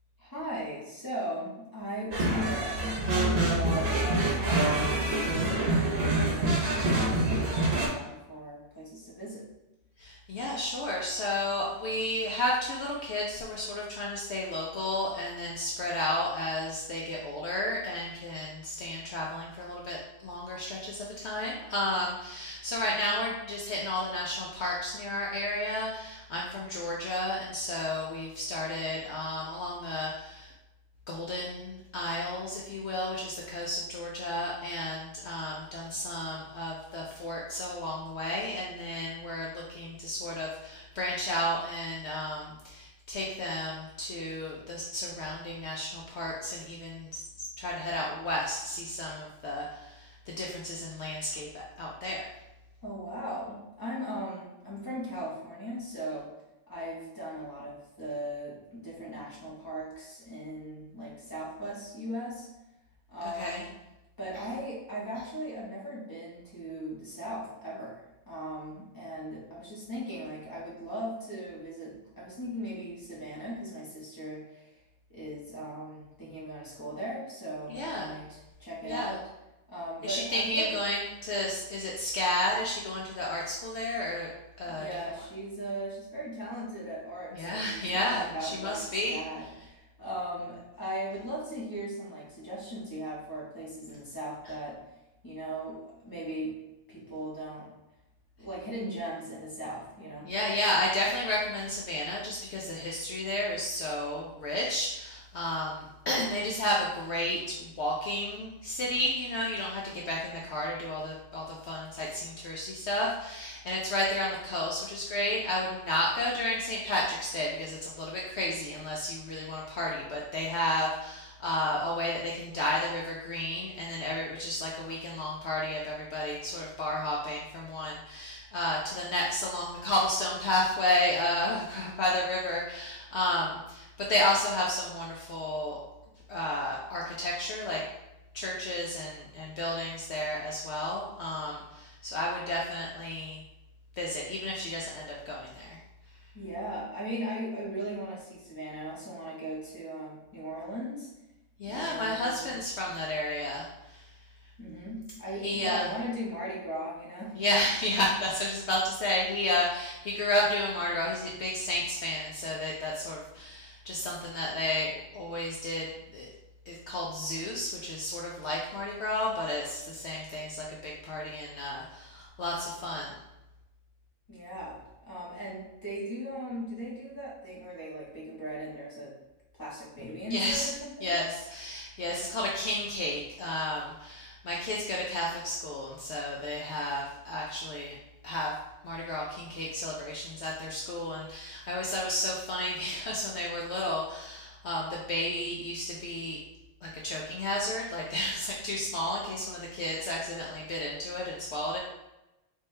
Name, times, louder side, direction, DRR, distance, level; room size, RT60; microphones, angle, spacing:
voice 1, 0.2-2.9 3.4-9.5 52.8-56.3 56.7-62.5 63.1-63.7 64.2-74.7 75.1-79.2 79.7-80.8 84.6-94.8 95.2-96.6 96.9-97.7 98.4-100.3 146.3-151.1 151.6-152.5 154.6-157.4 174.3-179.2 179.5-181.2, right 1 dB, 15° left, -6 dB, 1.3 m, -38 dB
sound 1, 2.1-7.9, right 2 dB, 55° right, 1.2 m, -26 dB
voice 2, 10.0-30.5 31.1-52.2 63.4-63.7 77.7-78.1 78.8-79.1 80.0-84.3 84.6-84.9 87.3-89.2 100.2-135.8 136.3-137.8 138.3-143.4 144.0-145.8 151.6-154.1 155.4-155.9 157.4-166.3 166.7-173.2 180.3-180.7 181.0-188.0 188.2-188.5 188.8-196.4 196.8-201.8, left 1 dB, 65° left, -3 dB, 0.9 m, -32 dB
4.2 x 3.5 x 3.2 m, 0.94 s
omnidirectional pair, 1.3 m